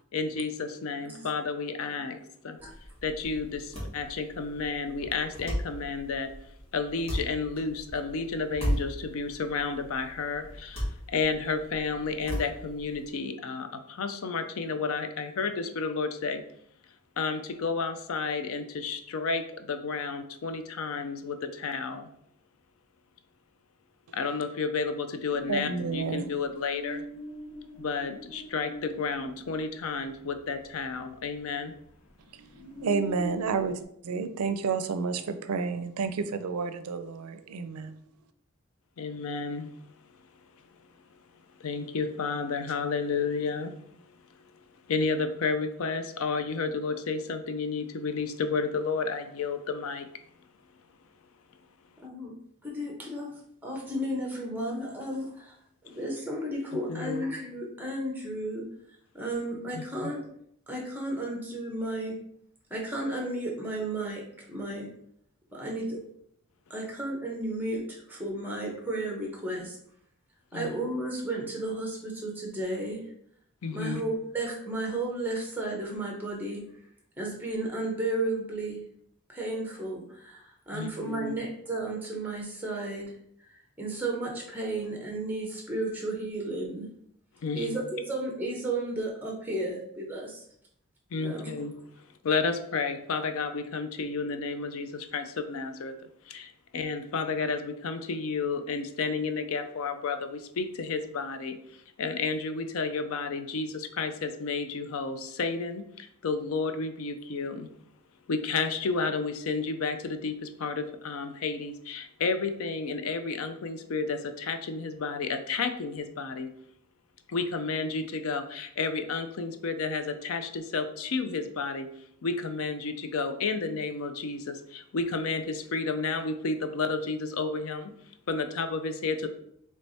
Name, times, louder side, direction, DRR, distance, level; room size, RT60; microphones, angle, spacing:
voice 1, 0.1-2.2 2.4-2.6 3.0-6.3 6.7-16.4 17.2-22.1 24.1-27.0 27.8-31.7 39.0-39.7 41.6-43.8 44.9-50.1 56.9-57.2 59.7-60.1 70.5-70.7 73.6-74.0 80.7-81.3 87.4-87.8 91.1-91.7 92.2-95.9 96.3-107.7 108.3-116.5 117.3-121.9 122.2-127.9 128.3-129.3, left 4 dB, 75° left, 8 dB, 0.5 m, -31 dB
sound 1, 2.6-13.1, equal, 25° left, 1.5 m, -37 dB
sound 2, 25.3-31.5 31.8-33.8, equal, 45° left, 1.6 m, -43 dB
voice 2, 25.5-26.3 32.8-33.8 34.0-38.0, right 5 dB, 90° right, 10 dB, 0.4 m, -30 dB
voice 3, 52.0-52.3 52.6-55.6 55.8-58.7 59.1-60.2 60.7-62.1 62.7-64.9 65.5-66.0 66.7-69.8 70.5-73.1 73.7-76.6 77.2-78.8 79.3-83.1 83.4-86.9 87.5-90.4 91.2-91.5, right 1 dB, 10° right, -1 dB, 0.9 m, -33 dB
3.4 x 3.2 x 4.0 m, 0.70 s
head